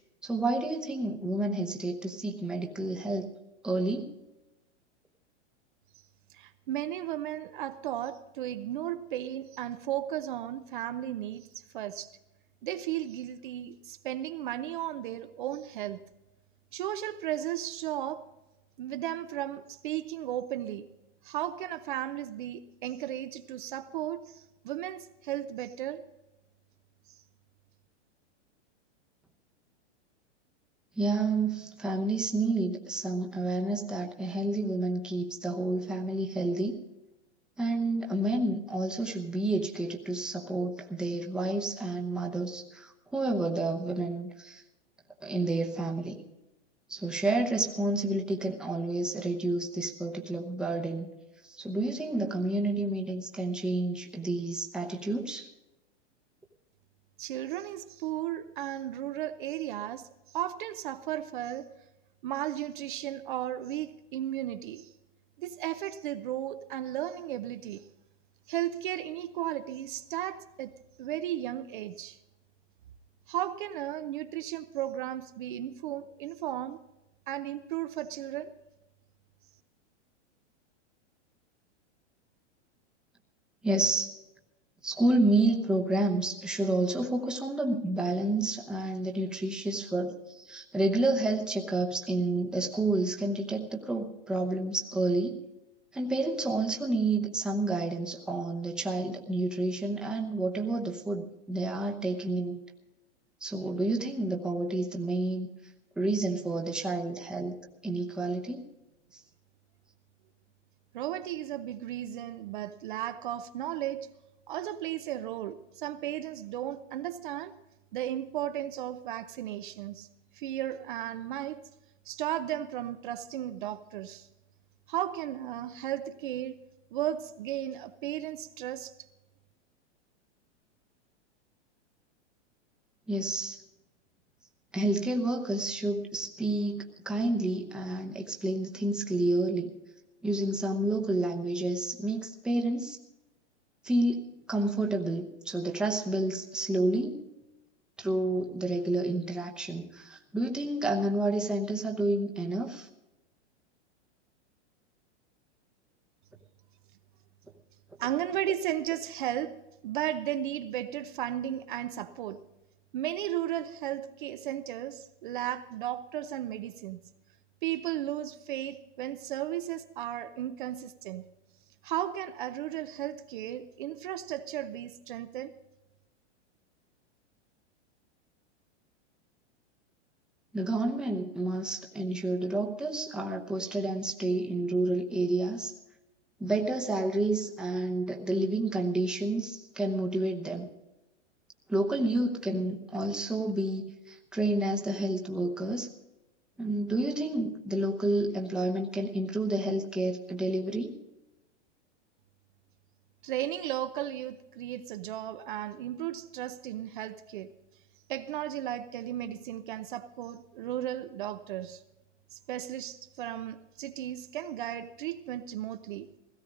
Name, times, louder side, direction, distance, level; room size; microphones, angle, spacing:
voice 1, 0.2-3.3 3.6-4.2 31.0-36.8 37.6-44.6 45.2-46.2 46.9-51.1 51.4-55.5 83.6-84.1 84.8-95.4 95.9-102.6 103.4-105.5 106.0-108.6 109.1-109.2 133.1-133.6 134.7-139.7 140.2-143.0 143.8-147.2 148.0-152.9 180.5-185.7 186.4-190.7 191.7-195.9 196.6-201.0, right 2 dB, ahead, 0.8 m, -30 dB
voice 2, 6.3-12.1 12.6-16.1 16.7-18.3 18.8-20.9 21.2-26.1 57.2-61.7 62.2-64.9 65.4-67.9 68.5-70.7 71.0-72.2 73.3-76.8 77.3-78.5 110.9-114.1 114.5-117.5 117.9-120.1 120.3-121.6 122.1-124.3 124.9-126.6 126.9-129.1 158.0-162.5 162.9-167.1 167.6-171.3 171.8-175.5 203.2-207.5 208.1-211.8 212.3-216.1, right 12 dB, 45° right, 0.7 m, -35 dB
17.0 x 15.0 x 3.8 m
hypercardioid pair, 160°, 35 cm